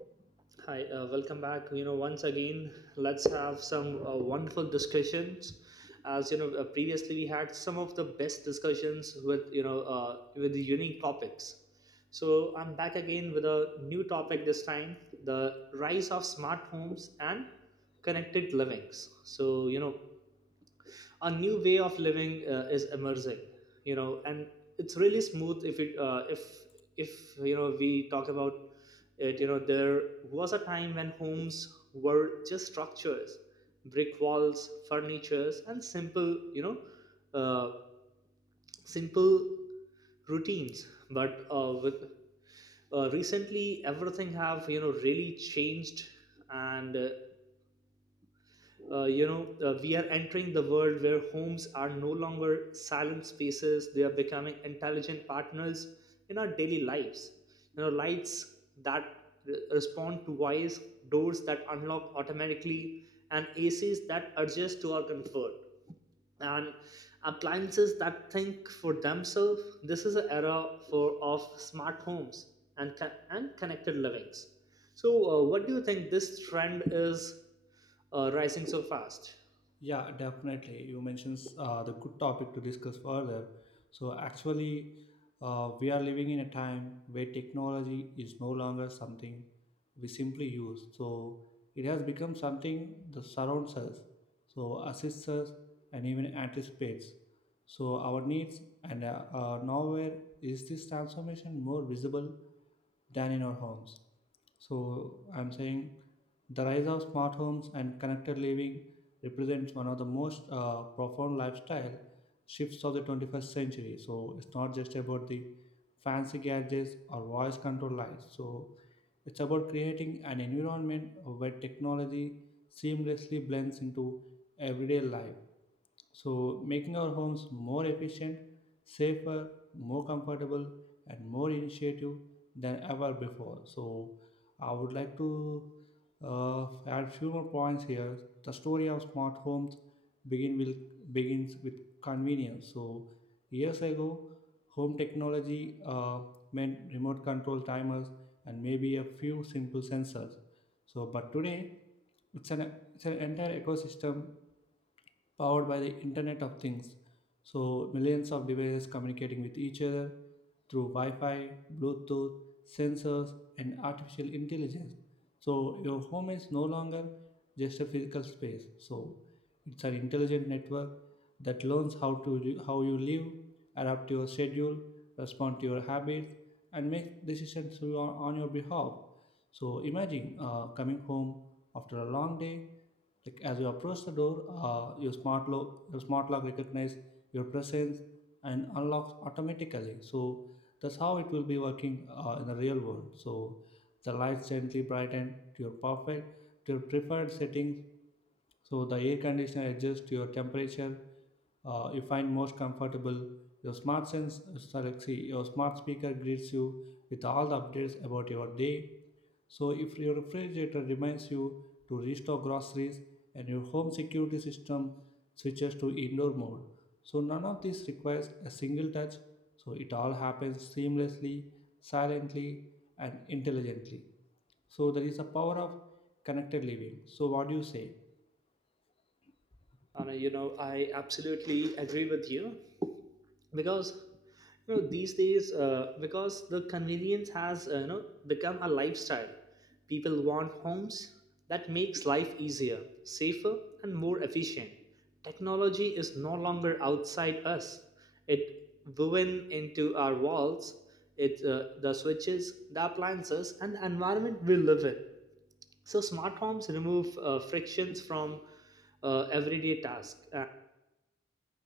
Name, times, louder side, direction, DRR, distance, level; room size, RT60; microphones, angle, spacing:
voice 1, 0.6-11.5 12.1-15.0 15.2-17.4 18.0-20.0 20.9-23.5 23.9-24.5 24.8-26.6 27.0-28.6 29.2-31.7 31.9-33.4 33.9-36.8 37.3-37.8 38.9-39.5 40.3-42.0 42.5-46.1 46.5-47.2 48.8-55.8 56.3-57.3 57.7-58.4 58.8-59.1 59.5-60.8 61.1-62.9 63.3-65.5 66.4-72.4 72.8-74.4 75.0-77.3 78.1-79.3 229.9-232.6 232.8-232.9 233.5-233.9 234.4-239.3 239.9-241.1 241.5-244.7 245.2-247.8 248.3-248.4 248.9-250.7 251.2-255.0 255.9-258.4 259.0-260.5, right 2 dB, 20° right, 11 dB, 0.8 m, -33 dB
voice 2, 79.8-83.5 84.0-84.8 85.4-89.4 90.0-91.3 91.8-94.0 94.6-95.5 95.9-97.1 97.7-102.3 103.1-103.9 104.7-105.9 106.5-108.8 109.2-112.0 112.5-115.4 116.0-118.6 119.3-122.3 122.8-124.1 124.6-125.3 126.1-128.4 128.9-130.7 131.1-132.2 132.5-134.1 134.6-135.6 136.2-138.2 138.4-139.7 140.2-141.7 142.0-143.0 143.5-144.2 144.8-146.2 146.5-148.1 148.4-150.3 150.9-151.7 152.4-152.7 153.0-154.3 155.4-156.8 157.5-160.1 160.7-162.3 162.7-163.3 163.6-164.9 165.5-167.1 167.6-168.6 168.9-169.1 169.7-170.9 171.4-173.3 173.7-174.8 175.2-176.3 176.7-178.9 179.6-181.3 181.7-182.6 183.4-186.9 187.3-188.0 188.4-190.4 190.8-193.5 194.0-195.3 195.6-196.2 196.7-197.8 198.7-201.0 201.6-203.3 203.6-206.7 207.1-208.8 209.5-211.5 211.9-213.0 213.3-214.9 215.4-216.6 217.1-219.2 219.7-221.4 221.8-222.6 223.0-224.0 224.8-225.7 226.2-227.9, left 1 dB, 35° left, 11 dB, 1.0 m, -35 dB
14.5 x 10.5 x 6.4 m, 0.94 s
head